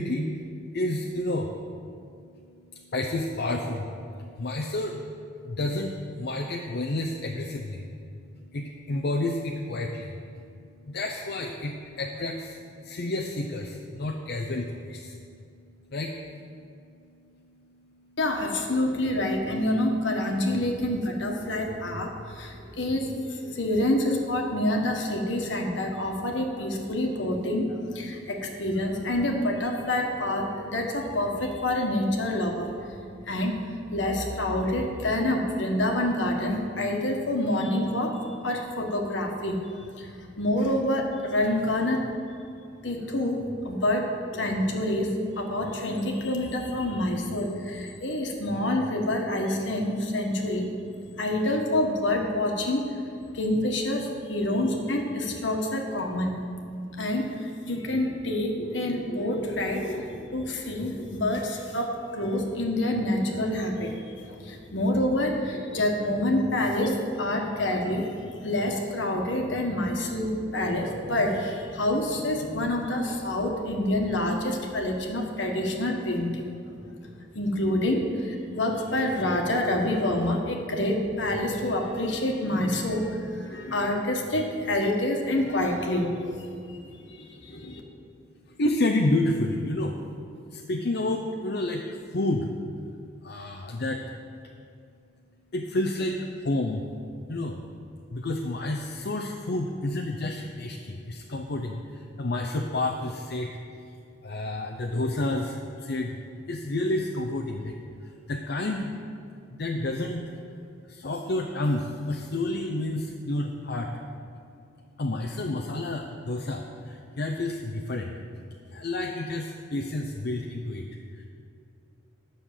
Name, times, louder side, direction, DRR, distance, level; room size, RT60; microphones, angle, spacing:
voice 1, 0.0-10.6 10.8-18.2 88.6-90.0 90.5-92.5 93.2-94.0 95.5-96.8 97.3-97.6 98.1-103.6 104.2-106.2 106.5-107.7 108.0-108.9 109.6-110.2 110.9-113.9 115.0-118.2 118.7-120.9 121.1-121.3, left 1 dB, 60° left, 2 dB, 0.6 m, -30 dB
voice 2, 18.2-33.6 33.9-42.1 42.8-50.7 51.2-53.0 53.3-56.4 57.0-68.1 68.4-77.0 77.3-86.8 87.1-87.8, left 1 dB, 75° left, 2 dB, 1.5 m, -27 dB
10.0 x 6.5 x 7.3 m, 2.4 s
head